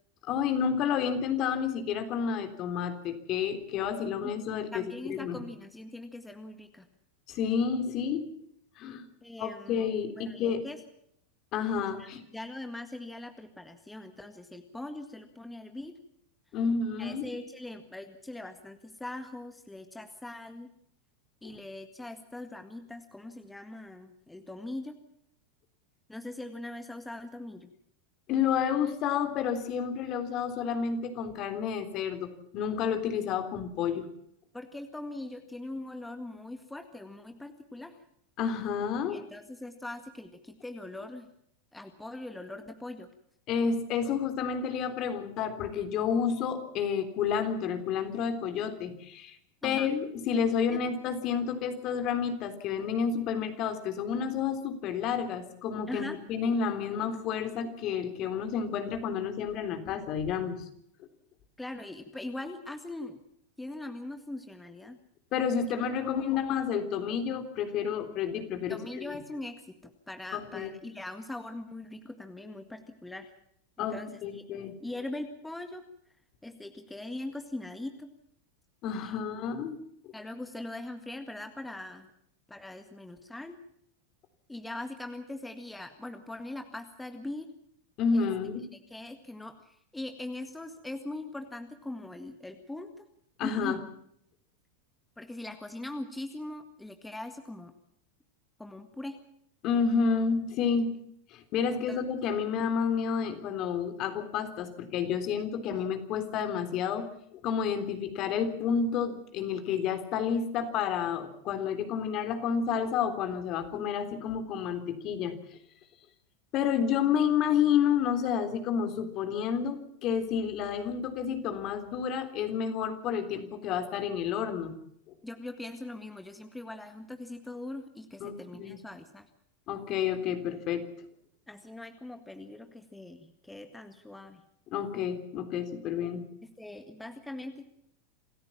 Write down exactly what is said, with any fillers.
Ay, nunca lo había intentado ni siquiera con la de tomate. Qué, qué vacilón Mm, eso del queso También esa crema. combinación tiene que ser muy rica. Sí, sí. Ok, Em, bueno, y y el queso, que, ajá. ya, ya lo demás sería la preparación. Entonces, el pollo usted lo pone a hervir. A ese Ujú. échele, échele bastantes ajos, le echa sal y le echa estas ramitas, ¿cómo se llama? El tomillo. No sé si alguna vez ha usado el tomillo. Lo he usado, pero siempre lo he usado solamente con carne de cerdo. Nunca lo he utilizado con pollo. Porque el tomillo tiene un olor muy fuerte, muy particular. Ajá. Entonces esto hace que le quite el olor al pollo, el olor de pollo. Es, eso justamente le iba a preguntar, porque yo uso eh, culantro, el culantro de coyote. Ajá. Pero si les soy honesta, siento que estas ramitas que venden en supermercados, que son unas hojas súper largas, como que no Ajá. tienen la misma fuerza que el que uno se encuentra cuando uno siembra en la casa, digamos. Claro, y, pe- igual hacen, tienen la misma funcionalidad. Pero si usted me recomienda más el tomillo, prefiero, pre- prefiero Tomillo usarlo. es un éxito para, Ok, para, y le da un sabor muy rico también, muy particular. ok, Entonces, ok. hi- hierve el pollo, este, que quede bien cocinadito. Ajá. Ya luego usted lo deja enfriar, ¿verdad? Para, para desmenuzar. Y ya básicamente sería, bueno, pone la pasta a hervir, este, Ujú. que, que que no. Y en estos es muy importante como el, el punto, Ajá. porque si la cocina muchísimo, le queda eso como, como un puré. Ujú, sí. Mira, es que eso es lo que a Entonces, mí me da más miedo de cuando hago pastas, porque yo siento que a mí me cuesta demasiado como identificar el punto en el que ya está lista para cuando hay que combinarla con salsa o cuando se va a comer así como con mantequilla. Pero yo me imagino, no sé, así como suponiendo que si la dejo un toquecito más dura es mejor por el tiempo que va a estar en el horno. yo, yo pienso lo mismo, yo siempre igual la dejo un toquecito duro y que se Ok, termine de suavizar. ok, ok, perfecto. Así no hay como peligro que se quede tan suave. Ok, ok, súper bien. Este, y básicamente.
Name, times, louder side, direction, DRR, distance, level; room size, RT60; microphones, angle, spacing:
voice 1, 0.2-5.4 7.3-8.3 8.8-9.1 9.4-10.6 11.5-12.2 16.5-17.3 21.4-21.5 28.3-34.1 38.4-39.2 43.5-49.4 49.6-60.7 65.3-69.2 70.3-70.7 73.8-74.7 78.8-79.8 88.0-88.6 93.4-93.8 99.6-100.9 101.3-107.1 107.4-115.4 116.5-124.8 128.2-128.8 129.7-130.9 134.7-136.2, left 7 dB, 45° left, 8 dB, 3.6 m, -30 dB
voice 2, 4.7-6.9 9.2-9.8 10.2-10.8 11.8-16.0 17.0-20.7 21.4-25.0 26.1-27.7 34.5-38.0 39.1-41.3 41.7-43.1 49.6-49.9 50.7-50.8 55.9-56.2 61.6-63.2 63.6-65.0 66.0-66.3 68.7-73.3 73.8-74.5 74.8-75.8 76.4-78.1 79.0-79.5 80.1-82.1 82.5-83.6 84.5-87.5 88.1-88.3 88.9-92.9 93.4-93.8 95.2-97.7 98.6-99.2 101.7-102.0 125.2-129.3 131.5-134.4 136.4-137.6, left 2 dB, 5° left, 7 dB, 1.8 m, -41 dB
27.0 x 14.0 x 7.3 m, 0.69 s
hypercardioid pair, 105°, 0 cm